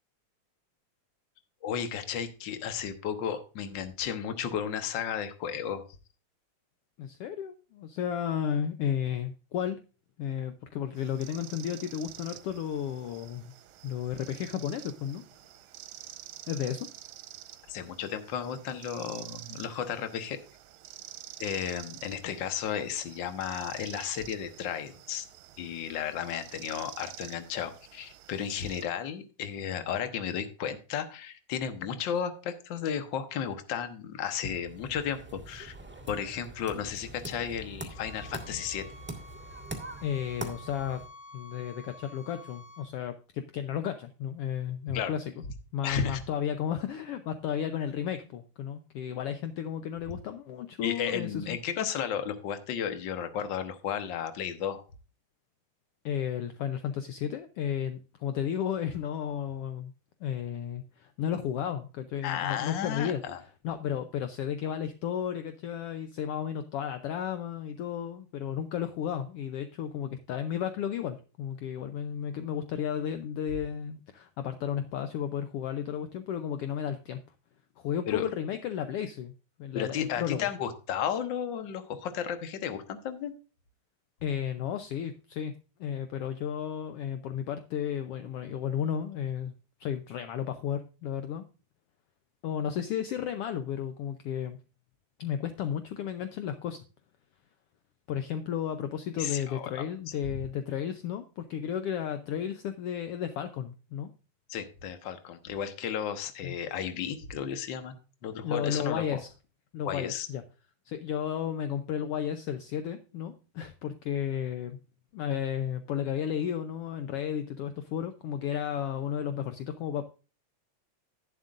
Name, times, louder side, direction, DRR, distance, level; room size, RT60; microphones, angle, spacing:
voice 1, 1.6-5.8 17.7-20.4 21.4-25.2 25.6-35.7 36.1-38.8 44.9-45.1 45.8-46.2 50.8-54.8 62.2-63.4 78.1-78.2 79.7-83.3 99.2-99.8 100.3-100.4 104.5-108.0 108.2-109.2 109.8-110.3, left 8 dB, 55° left, 9 dB, 1.3 m, -34 dB
voice 2, 7.0-9.8 10.2-13.5 13.8-15.2 16.5-16.9 40.0-41.0 41.3-45.3 45.7-51.6 56.0-59.9 60.2-63.2 63.6-77.2 77.8-79.3 79.6-80.5 84.2-85.5 85.8-89.5 89.8-91.4 92.4-94.6 95.2-96.8 98.1-104.1 106.4-106.5 108.4-109.3 109.7-110.4 110.9-114.8 115.1-120.0, left 9 dB, 75° left, 8 dB, 1.3 m, -33 dB
sound 1, 10.9-28.8, right 13 dB, 75° right, 1.9 m, -48 dB
sound 2, 34.5-41.1, right 2 dB, 10° right, 0.7 m, -43 dB
sound 3, 37.8-42.9, left 2 dB, 40° left, 4.7 m, -50 dB
11.0 x 11.0 x 2.5 m, 0.33 s
omnidirectional pair, 3.4 m